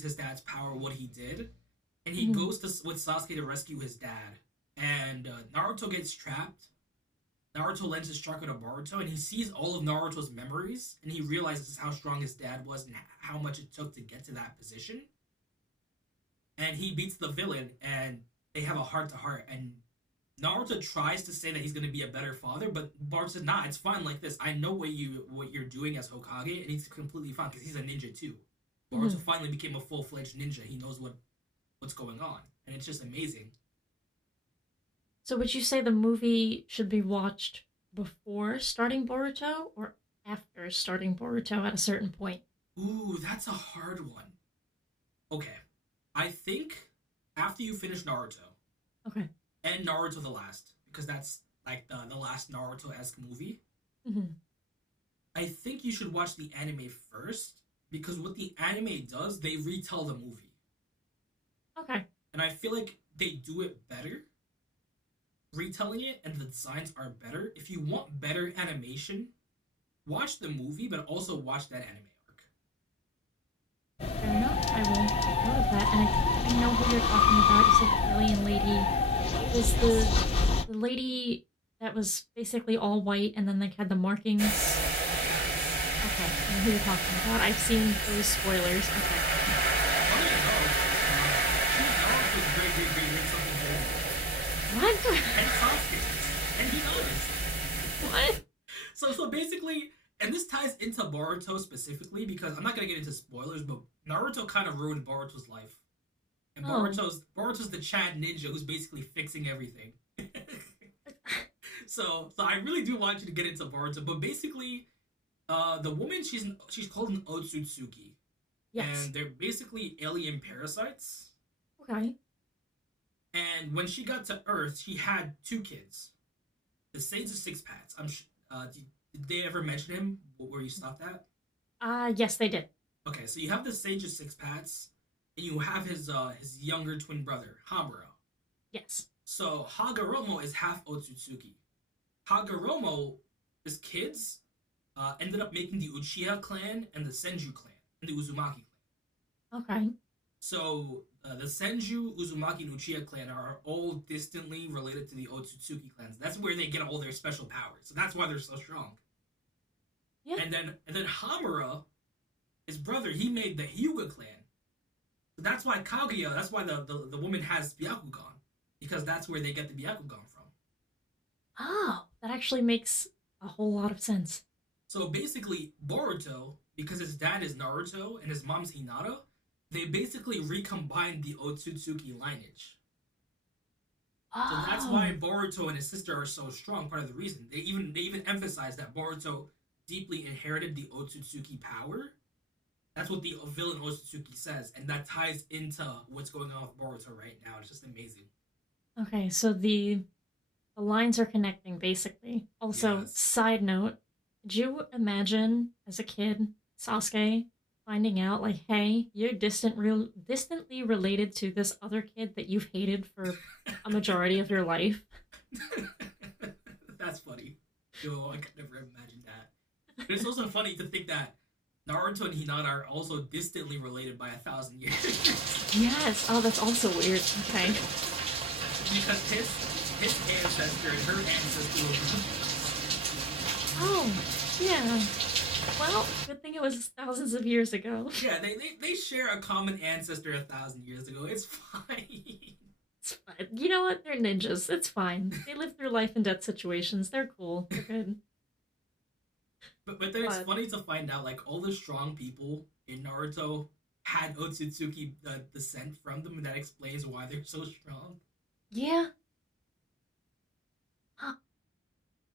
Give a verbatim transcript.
his dad's power, what he did, and he mm-hmm. goes to with Sasuke to rescue his dad. And uh, Naruto gets trapped. Naruto lends his chakra to Boruto, and he sees all of Naruto's memories, and he realizes how strong his dad was and how much it took to get to that position. And he beats the villain, and they have a heart-to-heart, and Naruto tries to say that he's going to be a better father, but Boruto says, nah, it's fine like this. I know what, you, what you're doing as Hokage, and he's completely fine, because he's a ninja, too. Boruto mm-hmm. finally became a full-fledged ninja. He knows what what's going on, and it's just amazing. So would you say the movie should be watched before starting Boruto or after starting Boruto at a certain point? Ooh, that's a hard one. Okay. I think after you finish Naruto. Okay. And Naruto the Last, because that's like the, the last Naruto-esque movie. Mm-hmm. I think you should watch the anime first, because what the anime does, they retell the movie. Okay. And I feel like they do it better. Retelling it, and the designs are better. If you want better animation, watch the movie, but also watch that anime arc. Fair enough. I will take note of that. And I think I know who you're talking about. You said the alien lady. Was the, the lady that was basically all white, and then like had the markings? Okay, I know who you're talking about. I've seen those spoilers. Okay. Oh, yeah, no. Uh, she was very, very, very, very something good. What? And Sasuke. And he knows. What? So, so basically, and this ties into Boruto specifically, because I'm not going to get into spoilers, but Naruto kind of ruined Boruto's life. And oh. Boruto's, Boruto's the Chad ninja who's basically fixing everything. so, so I really do want you to get into Boruto, but basically, uh, the woman, she's she's called an Otsutsuki. Yes. And they're basically alien parasites. Okay. And when she got to Earth, she had two kids. The Sage of Six Paths. I'm sh uh, did, did they ever mention him? Where you stopped at? Uh, yes, they did. Okay, so you have the Sage of Six Paths, and you have his uh his younger twin brother, Hamura. Yes. So Hagoromo is half Otsutsuki. Hagoromo's kids uh, ended up making the Uchiha clan and the Senju clan, and the Uzumaki clan. Okay. So, uh, the Senju, Uzumaki, and Uchiha clan are all distantly related to the Otsutsuki clans. That's where they get all their special powers. So that's why they're so strong. Yeah. And then, and then Hamura, his brother, he made the Hyuga clan. So that's why Kaguya, that's why the, the, the woman has Byakugan. Because that's where they get the Byakugan from. Oh, that actually makes a whole lot of sense. So basically, Boruto, because his dad is Naruto and his mom's Hinata, they basically recombined the Otsutsuki lineage. Oh. So that's why Boruto and his sister are so strong. Part of the reason they even they even emphasize that Boruto deeply inherited the Otsutsuki power. That's what the villain Otsutsuki says, and that ties into what's going on with Boruto right now. It's just amazing. Okay, so the the lines are connecting basically. Also, yes. Side note: did you imagine as a kid Sasuke finding out, like, hey, you're distant, real, distantly related to this other kid that you've hated for a majority of your life? That's funny. Yo, I could never imagine that. But it's also funny to think that Naruto and Hinata are also distantly related by a thousand years. Yes. Oh, that's also weird. Okay. Because his his ancestor and her ancestor were... Oh, yeah. Well, good thing it was thousands of years ago. Yeah, they, they, they share a common ancestor a thousand years ago. It's fine. It's fine. You know what? They're ninjas. It's fine. They live through life and death situations. They're cool. They're good. But, but then but... it's funny to find out, like, all the strong people in Naruto had Otsutsuki uh, descent from them, and that explains why they're so strong. Yeah. Huh.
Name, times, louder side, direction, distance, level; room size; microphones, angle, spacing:
voice 1, 0.0-1.5 2.1-4.4 4.8-6.5 7.5-15.0 16.6-18.2 18.5-19.8 20.4-28.4 28.9-31.1 31.8-32.4 32.7-33.5 42.8-44.3 45.3-45.6 46.1-46.8 47.4-48.5 49.6-50.6 50.9-51.4 51.7-53.6 55.3-57.5 57.9-60.4 62.3-64.2 65.5-69.3 70.1-72.1 79.7-79.9 85.2-85.9 87.7-87.9 89.5-89.7 90.1-94.2 95.3-97.3 98.0-98.1 98.7-99.9 100.2-103.8 104.1-105.7 106.6-109.9 110.2-110.7 111.6-114.8 115.5-118.1 118.8-121.3 123.3-126.1 126.9-128.2 128.5-128.9 129.1-131.2 133.1-134.9 135.4-138.1 139.3-141.5 142.3-143.1 143.6-144.4 145.0-147.7 148.0-148.6 150.4-158.9 160.4-161.8 162.7-164.4 165.4-168.4 168.8-170.5 174.9-179.2 179.7-182.7 184.5-189.4 189.9-192.1 193.0-198.2 202.7-203.0 213.2-214.2 215.5-217.5 218.0-219.4 220.1-221.3 221.9-225.6 227.5-227.8 228.7-229.6 230.0-232.7 238.2-242.5 245.3-245.5 247.7-247.9 249.9-252.6 252.9-253.6 254.0-258.1, right 2 dB, 75° right, 2.1 m, -36 dB
voice 2, 2.2-2.5 28.9-29.2 35.3-37.5 37.9-39.9 40.3-42.4 49.0-49.3 54.0-54.3 61.8-62.0 74.2-75.1 75.4-78.9 79.5-80.1 80.7-81.4 81.8-84.8 86.0-89.2 94.7-95.4 96.9-97.0 98.0-98.3 106.6-107.0 111.2-111.5 118.7-119.1 121.9-122.1 131.8-132.6 138.9-139.0 149.5-149.9 160.3-160.4 171.6-173.1 173.4-174.4 184.3-185.1 199.0-200.0 200.8-203.9 204.4-206.5 206.8-207.4 207.9-213.4 213.8-215.0 217.9-218.1 220.0-220.1 225.7-227.8 233.7-234.2 234.6-235.1 235.8-238.2 243.0-248.1 249.6-249.7 250.2-250.4 258.7-259.1 261.2-261.3, left 1 dB, 5° left, 0.7 m, -30 dB
sound 1, 74.0-80.6, left 5 dB, 30° left, 0.4 m, -26 dB
sound 2, 84.4-98.4, right 2 dB, 55° right, 2.3 m, -29 dB
sound 3, 224.9-236.3, right 5 dB, 30° right, 0.5 m, -32 dB
3.4 x 3.0 x 4.8 m
head